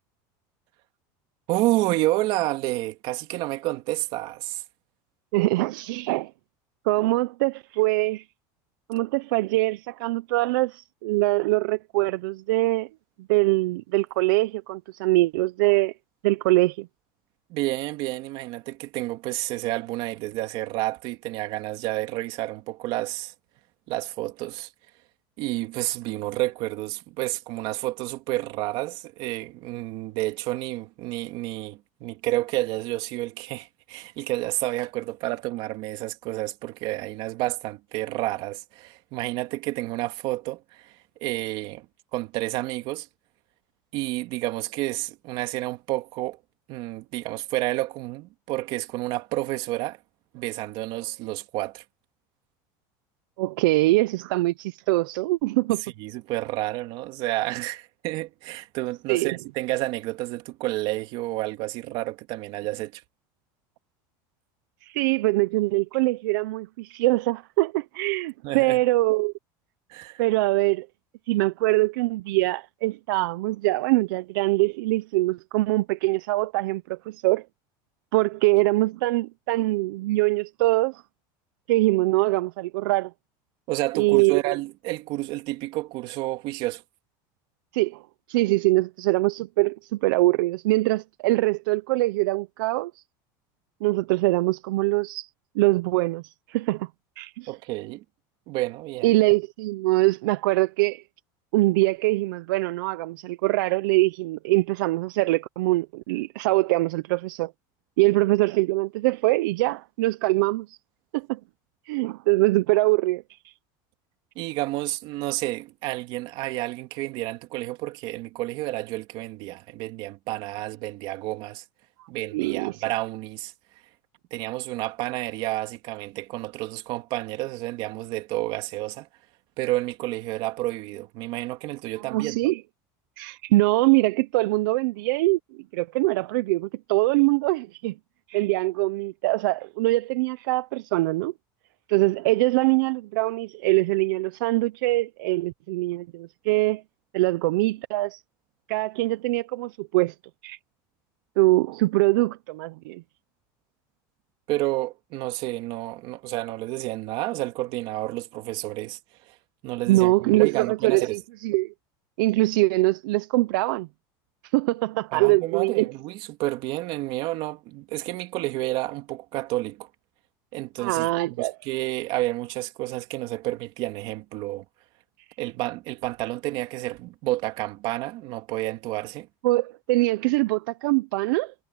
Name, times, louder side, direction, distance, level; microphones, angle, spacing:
voice 1, 1.5-4.6 17.5-23.3 23.9-24.7 25.4-41.9 42.1-43.1 43.9-46.4 46.7-50.0 50.3-51.8 55.8-63.0 68.4-68.8 69.9-70.2 83.7-86.8 97.5-98.0 98.5-99.2 114.4-121.6 122.1-123.5 124.3-129.1 129.6-132.4 154.5-159.0 159.3-159.4 159.6-161.2 165.1-169.9 170.5-174.6 175.4-179.3, right 18 dB, 50° right, 2.7 m, -30 dB
voice 2, 5.3-6.3 6.8-8.2 8.9-12.9 13.3-15.9 16.2-16.9 53.4-55.8 59.1-59.3 64.8-69.3 70.2-70.9 71.3-77.4 78.1-81.0 81.7-83.1 83.9-84.6 87.7-88.0 88.3-93.0 93.8-95.3 95.5-96.9 97.2-97.5 99.0-101.0 101.5-107.5 108.0-110.8 111.1-111.4 111.9-113.2 122.3-122.9 132.1-132.6 133.2-135.4 135.7-137.9 138.3-141.3 141.9-146.8 147.1-148.2 148.7-150.1 150.4-150.6 151.4-153.0 159.9-161.7 162.2-163.9 164.5-165.9 170.8-171.5 179.4-181.5, right 20 dB, 80° right, 0.7 m, -23 dB
supercardioid pair, 155°, 11 cm